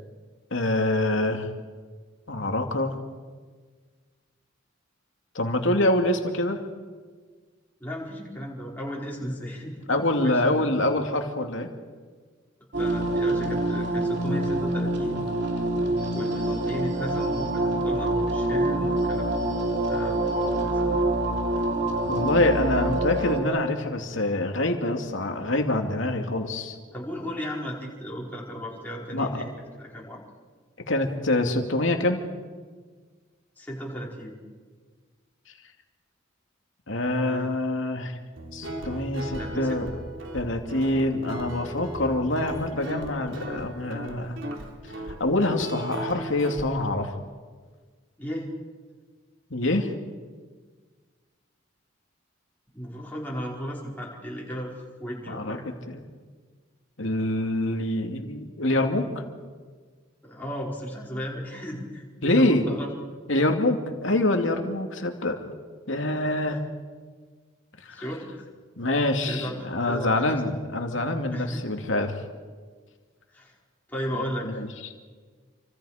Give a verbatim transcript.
آه... معركة. طب ما تقول لي أول اسم كده. لا مفيش الكلام ده، اول اسم ازاي؟ أول ماشي. أول أول حرف ولا إيه؟ لا لا يا باشا، كانت كانت ستمية وستة وتلاتين، والبيزنطيين اتهزموا فتحكمهم الشام والكلام ده. والله أنا متأكد إن أنا عارفها، بس غايبة يس غايبة عن دماغي خالص. طب قول قول يا عم، اديك قول ثلاث اربع اختيارات تانيين، ما اهبط كده كام واحده. كانت ستمية كام؟ ستة وتلاتين. آه... لا ده ست. ستمية وستة وتلاتين. أنا بفكر والله، عمال بجمع. آه... أولها يا اسطى حرف إيه يا اسطى؟ أنا أعرفه. يه. يه. المفروض خد، انا المفروض اسمع حقك، ايه الاجابه في ودني ولا حاجه. معركة ال... اليرموك. اه بس مش هحسبها لك. انت المفروض ليه؟ تعرفها. اليرموك، أيوه اليرموك، صدق. ياه. شفت؟ كده ماشي، واحد أنا كده واحد صفر. زعلان أنا زعلان من نفسي بالفعل. طيب اقول لك انا. ماشي.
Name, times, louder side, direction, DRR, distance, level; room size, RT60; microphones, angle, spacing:
voice 1, 0.5-1.5 2.3-3.0 5.3-6.6 9.9-11.7 22.1-26.8 29.1-29.4 30.8-32.2 36.9-38.2 38.5-39.9 40.3-44.4 45.2-47.2 49.5-49.9 55.3-56.0 57.0-59.1 62.2-62.7 63.3-65.5 65.9-66.6 67.8-68.1 68.8-72.1 74.4-74.9, left 1 dB, 75° left, 4 dB, 2.6 m, -25 dB
voice 2, 7.8-9.9 10.2-10.7 12.7-15.2 16.1-19.4 19.9-20.9 26.9-29.5 29.8-30.2 33.6-34.4 37.2-37.5 39.3-39.8 48.2-48.5 52.7-55.6 60.2-62.9 67.9-68.3 69.2-70.4 71.3-71.6 73.3-73.5 73.9-74.5, equal, 10° left, -4 dB, 5.1 m, -35 dB
sound 1, 12.7-23.4, right 2 dB, 60° right, 3.4 m, -26 dB
Guitar, 38.4-46.6, right 1 dB, 80° right, 3.2 m, -37 dB
29.0 x 25.0 x 5.1 m, 1.5 s
head